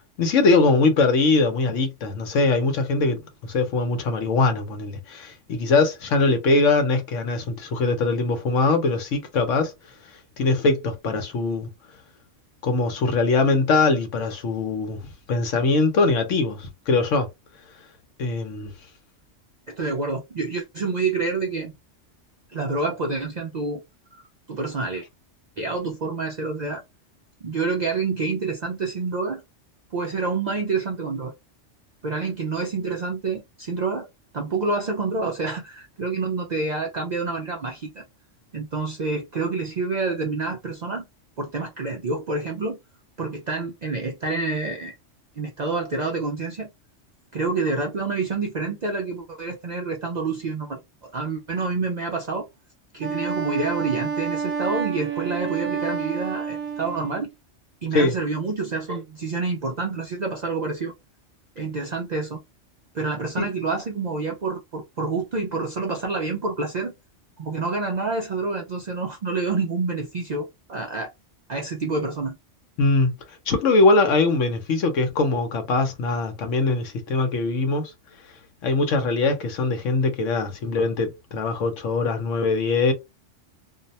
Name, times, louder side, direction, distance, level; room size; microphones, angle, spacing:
voice 1, 0.2-9.7 10.4-11.7 12.6-15.0 15.3-17.3 18.2-18.7 57.9-58.1 63.4-63.5 72.8-73.1 73.5-77.9 78.6-82.9, left 3 dB, 80° left, 1.1 m, -22 dB
voice 2, 19.7-21.7 22.5-23.8 24.1-25.0 25.6-26.8 27.4-29.4 29.9-31.3 32.0-34.1 34.3-38.0 38.5-41.1 41.4-42.8 43.2-45.0 45.4-46.7 47.3-52.5 52.9-57.3 57.8-60.9 61.6-62.4 62.9-66.9 67.4-71.1 71.5-72.4, right 3 dB, 65° right, 0.4 m, -28 dB
Wind instrument woodwind instrument, 53.0-57.3, right 6 dB, 10° right, 0.6 m, -29 dB
2.7 x 2.1 x 2.7 m
omnidirectional pair, 1.3 m